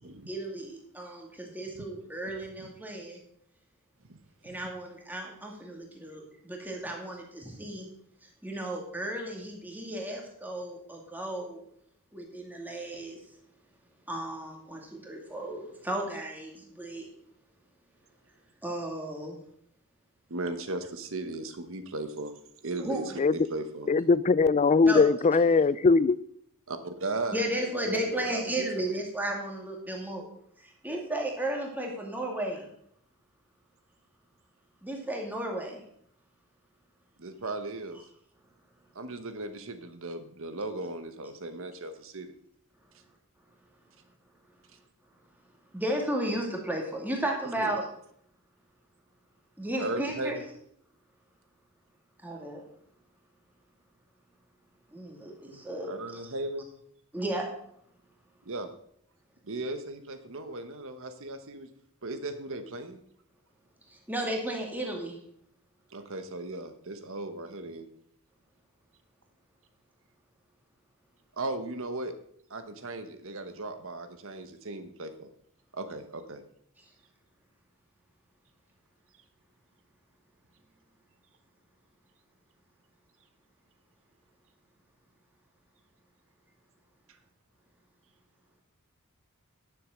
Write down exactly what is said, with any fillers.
Italy, um, cause they're so early in them playing, and I want I, I'm finna look it up because I wanted to see, you know, early he he has scored a goal within the last um one, two, three, four, four games, but um. Manchester City is who he play for. Italy who, is who it, he play for. It depends on who no. they playing too. Oh God. Yeah, that's what they playing Italy. That's why I want to look them up. This say Erling play for Norway. This say Norway. This probably is. I'm just looking at the shit, the, the, the logo on this house say Manchester City. That's who he used to play for. You talking about his pictures? Hold up. Let me look this up. Yeah. Yeah. Yeah, they say he played for Norway. No, no, I see, I see. But is that who they playing? No, they playing Italy. Okay, so yeah, this old right here then. Oh, you know what? I can change it. They got a drop bar. I can change the team to play for. Okay, okay.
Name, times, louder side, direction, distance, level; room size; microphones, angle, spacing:
voice 1, 0.3-3.2 4.4-7.9 8.2-11.6 12.1-13.2 14.1-17.1 18.6-19.4 22.8-23.0 24.8-25.0 27.3-30.3 30.6-32.7 34.8-35.8 45.7-47.9 49.6-50.4 52.2-52.6 54.9-56.3 57.1-57.5 63.9-65.2, right 1 dB, 10° right, 2.3 m, -34 dB
voice 2, 20.3-22.3 22.6-23.9 26.7-27.4 27.9-29.0 37.2-38.0 38.9-42.3 47.6-47.7 49.8-50.4 55.9-56.7 58.5-58.7 59.4-61.7 62.0-63.0 65.9-67.9 71.4-72.1 72.5-75.3 75.7-76.4 87.1-87.2, right 2 dB, 65° right, 1.2 m, -37 dB
voice 3, 23.9-26.2, left 4 dB, 30° left, 0.4 m, -21 dB
10.5 x 7.2 x 6.4 m
head